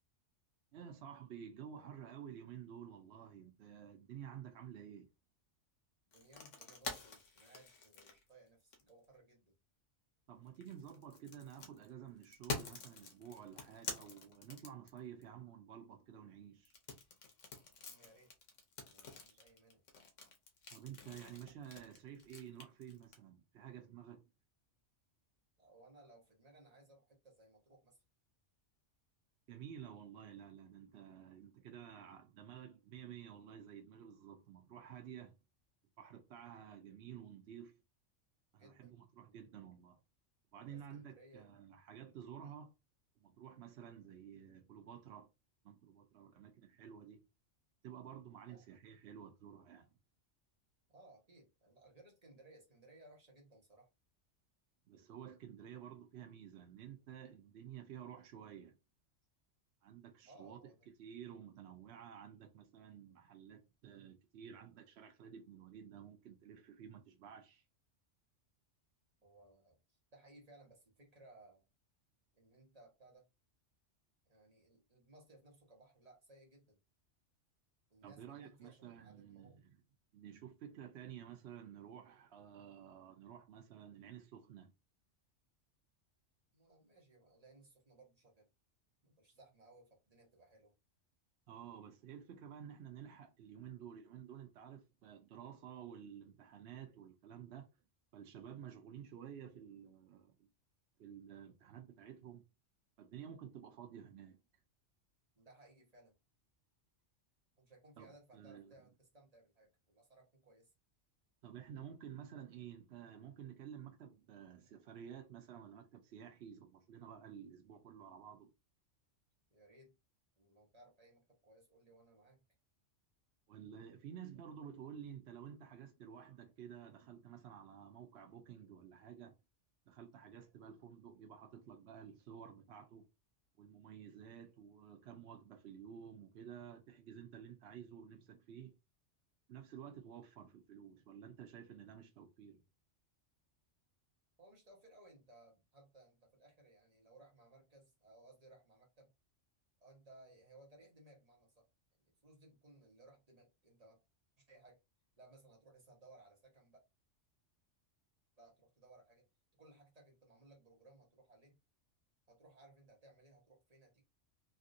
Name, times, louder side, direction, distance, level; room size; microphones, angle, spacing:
voice 1, 0.7-5.1 10.3-16.8 20.7-24.2 29.5-35.4 36.0-37.7 38.5-40.0 40.5-42.7 43.2-45.3 45.6-47.2 47.8-49.9 54.9-58.7 59.8-60.6 61.0-67.6 78.0-79.8 80.1-84.7 91.5-97.7 98.1-100.4 101.0-102.4 103.0-104.4 108.0-108.7 111.4-118.5 123.5-129.3 129.9-133.1 133.6-138.8 139.5-142.6, right 9 dB, 65° right, 0.8 m, -52 dB
sound 1, 6.1-9.1 10.5-15.2 16.7-23.2, left 4 dB, 80° left, 1.2 m, -47 dB
voice 2, 6.1-9.5 17.8-18.3 18.8-19.8 25.6-28.0 38.5-39.0 39.3-39.4 40.6-41.5 48.5-48.6 50.9-53.9 60.3-60.9 69.2-69.8 70.1-71.6 72.3-73.3 74.3-76.8 77.9-79.6 86.5-88.5 89.0-90.7 105.4-106.1 107.6-110.7 119.5-119.9 120.4-122.4 130.8-130.9 144.4-149.1 149.8-151.6 152.0-154.0 154.4-154.8 155.2-156.8 158.4-159.3 159.6-161.6 162.3-164.0, right 2 dB, 35° right, 1.2 m, -63 dB
3.3 x 2.6 x 2.6 m
omnidirectional pair, 1.2 m